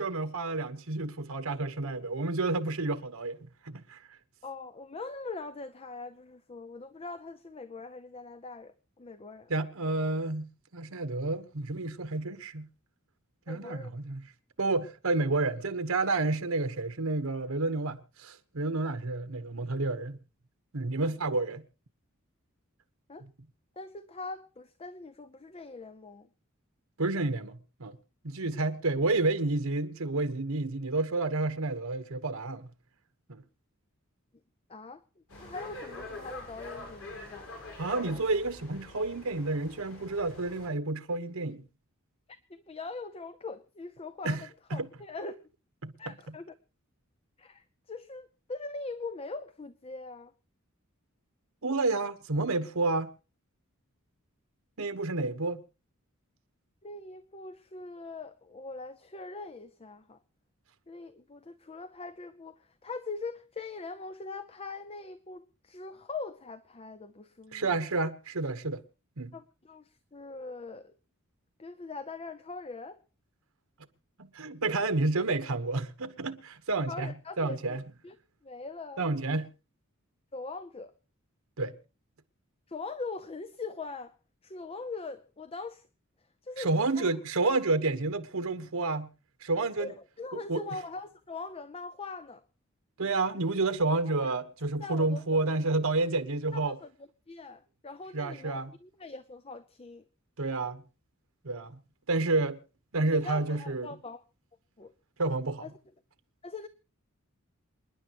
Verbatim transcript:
专门花了两期去吐槽扎克施奈德，我们觉得他不是一个好导演。哦，我没有那么了解他呀，就是说我都不知道他是美国人还是加拿大人。美国人。呀，呃，扎克施奈德，你这么一说还真是，加拿大人好像是。不，呃，美国人，加加拿大人是那个谁？是那个维伦纽瓦，维伦纽瓦是那个蒙特利尔人。嗯，你们法国人。嗯，但是他不是，但是你说不是正义联盟。不是正义联盟啊。你继续猜，对，我以为你已经这个我已经你已经你都说到扎克施奈德了，就直接报答案了。嗯。啊？还有什么是他的导演你不知道？啊！你作为一个喜欢超英电影的人，居然不知道他的另外一部超英电影？你不要用这种口气说话，很讨厌。就是，但是另一部没有扑街啊。扑了呀？怎么没扑啊？另一部是哪一部？另一部是我来确认一下哈。另一部他除了拍这部，他其实《正义联盟》是他拍那一部之后才拍的，不是吗？是啊，是啊，是的，是的，嗯。那不就是蝙蝠侠大战超人？那看来你是真没看过。再往前，再往前，没了。再往前，守望者。对。守望者我很喜欢，守望者我当时就是守望者，守望者典型的扑中扑啊。守望者，真的很喜欢，我还有守望者漫画呢。对呀、啊，你不觉得守望者就是扑中扑，但是他导演剪辑之后很多遍，然后是啊是啊，音乐也很好听。对呀、啊，对呀、啊，但是但是他就是票房票房不好，而且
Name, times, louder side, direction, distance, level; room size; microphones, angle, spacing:
voice 1, 0.0-4.0 9.5-12.7 13.5-14.3 14.6-20.2 20.7-21.6 27.0-28.0 28.2-32.7 33.3-33.4 37.8-41.7 44.2-44.4 44.7-44.9 45.8-46.1 51.6-53.1 54.8-55.6 67.5-68.8 69.2-69.3 74.2-77.8 79.0-79.5 81.6-81.7 86.6-89.1 89.4-89.9 90.3-90.6 93.0-96.8 98.1-98.7 100.4-100.8 101.4-101.8 102.1-102.6 102.9-104.0 105.2-105.6, right 3 dB, 80° right, 1.2 m, -30 dB
voice 2, 4.4-9.5 13.5-13.9 21.3-21.4 23.1-23.3 23.8-26.3 34.7-37.7 42.5-45.4 46.0-46.5 47.4-50.3 56.8-60.2 60.9-67.8 69.3-71.0 71.6-73.0 74.7-74.8 76.9-77.8 78.0-78.2 78.4-79.0 80.3-80.9 82.7-84.1 84.4-85.9 86.4-87.1 89.8-92.4 94.8-95.5 96.5-100.0 103.1-104.2 104.8-104.9 105.6-105.7 106.4-106.7, left 3 dB, 25° left, 0.6 m, -42 dB
sound 1, 35.3-40.7, left 2 dB, 70° left, 7.1 m, -45 dB
28.0 x 10.0 x 3.0 m
head